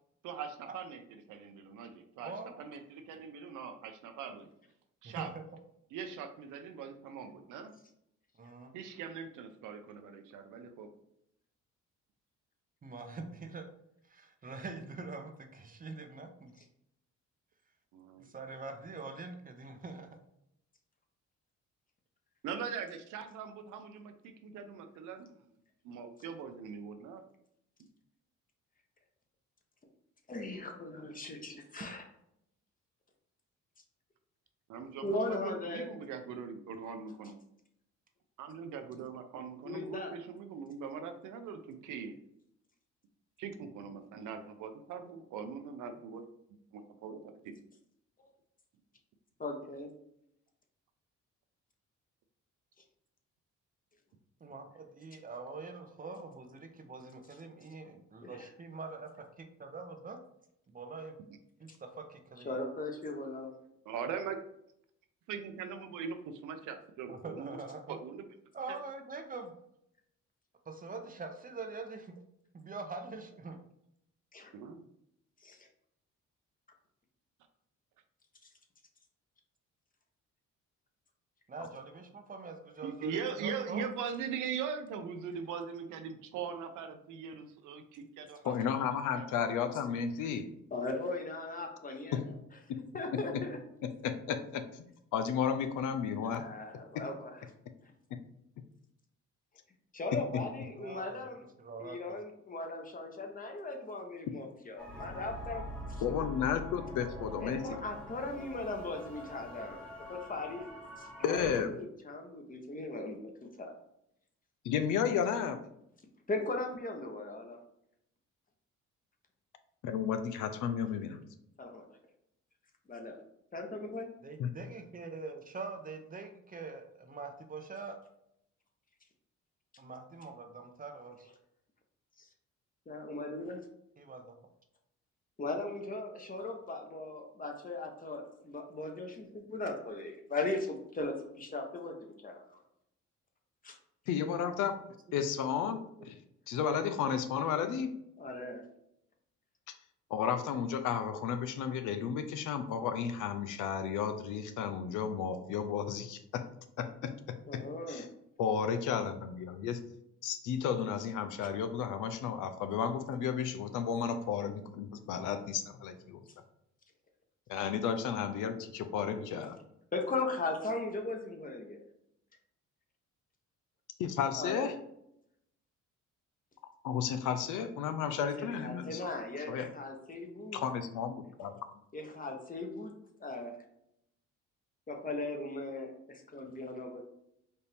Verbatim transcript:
تو هشت نفر مهدی کردین بیرون حاجی، تو هشت نفر مهدی کردین بیرون. نه هشت نفر بودیم. شب یه شات میزدین بازی تمام بود. نه هیچ کم نمیتونست کاری کنه برای شهر، ولی خب مهدی را رای دورم تو کشیدیم. نه سر مهدی آلین کردیم. نه ولی اگه شهر هم بود همونجا ما کیک میکردیم، مثلا مافیا بازی میبود. نه ای خدا شکرت همونجا میگم بگه گروه ارغان میکنم، همونجا که گروه ارغان میکنم بهشون میگم به ما رفتی نداره تو کی کیک میکنم. مثلا نظم بازی فرق کنم، قانون و نظم بازی متفاوت هستی. اوکی محمد ای اوایل خواه حضوری که بازی میکردیم این لاشکی مرا اپا کیک کرده بود بالای بیست دفعه کیک کرده. شارف داشت بیا بالا. آره من فکر میکردم ما با اینو خصومت شخصی دارم. قانون آه نگم خصومت شخصی داری یادی بیا حلش کنیم. نه جالبش مفهمی از کجا یه یه بازی دیگه یادت حضوری بازی میکردیم چهار نفر تو یه روز کیک کرد. خب اینا همه همشهریات هم مهدی. آره با اینا همه افغانیه. حاجی ما رو میکنم بیرون. چرا ولی اومدم ایران اومدم شانشد نیومدی با هم بریم مافیا. من رفتم بابا نشد به خدا مهدی. من عطارم میمدم بازی میکردم بخاطر فرید چند بود میمدم با تو سر دیگه. میای یا نه؟ فکر کنم بیام دوباره. حالا اومد دیگه حتما میام ببینم. سلام بله چند تا میخوای؟ دیگه که شا دیگه که مهدی باشه مهدی مقدمتر آج. نه اومده بودن؟ ای والله اومدم اونجا شارو با, با بچه های عطار بازی هاشون خوب بودن خودی، ولی خب کلاس پیشرفته بازی میکردن. یه بار رفتم اصفهان چیزا بلدی؟ خان اصفهان بلدی؟ آره آقا رفتم اونجا قهوه خونه بشونم یه قلیون بکشم. آقا این همشهریات ریختن اونجا مافیا بازی کردن. پاره کردن هم بیان. یه سی تا دون از این همشهریات بودن همشون هم افغان. به من گفتن بیا بشی، گفتم با منو پاره میکنیم بس بلد نیستم الکی گفتم. یعنی داشتن همدیگه رو تیکه پاره میکردن. فکر کنم خلصه هم اونجا بازی میکنه دیگه. کی خلصه؟ حسین خلصه؟ اونم همشهریتونه؟ خلصه نه یه خلصه‌ای بود. خان اسمان بود. یه خلصه‌ای بود داخل روم اسکاندیانا بود.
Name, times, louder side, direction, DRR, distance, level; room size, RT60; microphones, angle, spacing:
voice 1, 0.2-1.0 1.3-4.5 5.0-5.3 5.9-7.7 8.7-10.9 17.9-18.3 22.4-25.4 25.8-27.2 34.7-37.4 38.4-42.1 43.4-46.2 46.7-47.6 63.9-64.4 65.3-67.6 67.9-68.2 74.5-74.8 82.8-88.8 89.1-89.3, right 6 dB, 85° right, 8 dB, 0.6 m, -41 dB
voice 2, 2.2-2.6 5.0-5.3 8.4-8.7 12.8-13.7 14.1-16.6 18.2-20.1 54.4-59.1 59.4-60.2 60.7-61.2 61.6-62.6 67.1-68.0 68.5-69.5 70.7-72.1 72.5-73.6 81.5-83.9 100.7-101.3 101.6-102.0 124.2-128.0 129.8-131.3 134.0-134.3, right 4 dB, 30° right, 6 dB, 0.7 m, -44 dB
voice 3, 30.3-32.0 35.0-35.9 39.6-40.1 49.4-49.9 58.2-58.4 62.4-63.5 74.3-74.5 75.4-75.7 90.7-92.2 92.9-93.6 96.1-97.4 99.9-101.4 101.8-106.0 107.4-110.7 111.0-113.8 116.3-117.6 121.6-121.8 122.9-123.2 123.5-124.1 132.2-132.3 132.9-133.6 135.4-142.6 143.6-143.8 148.2-148.6 157.5-158.1 169.1-169.4 169.9-171.8 174.4-174.7 178.4-180.6 181.9-182.9 183.2-183.5 184.9-187.0, left 2 dB, 30° left, 3 dB, 0.9 m, -38 dB
voice 4, 88.4-90.5 92.1-92.3 92.7-92.8 93.3-93.5 93.8-94.8 95.1-96.4 96.9-97.1 100.1-100.4 106.0-107.6 111.2-111.8 114.6-115.6 119.8-121.2 124.4-124.5 144.1-144.8 145.1-146.1 146.5-148.0 150.1-156.5 156.8-158.1 158.4-159.8 160.2-166.2 167.5-169.6 174.0-174.8 176.8-179.1 179.5-179.7 180.5-181.6, left 7 dB, 85° left, 9 dB, 0.5 m, -33 dB
sound 1, 104.8-111.5, left 1 dB, 5° left, 1.0 m, -44 dB
4.3 x 2.7 x 3.4 m, 0.76 s
cardioid pair, 90°, 30 cm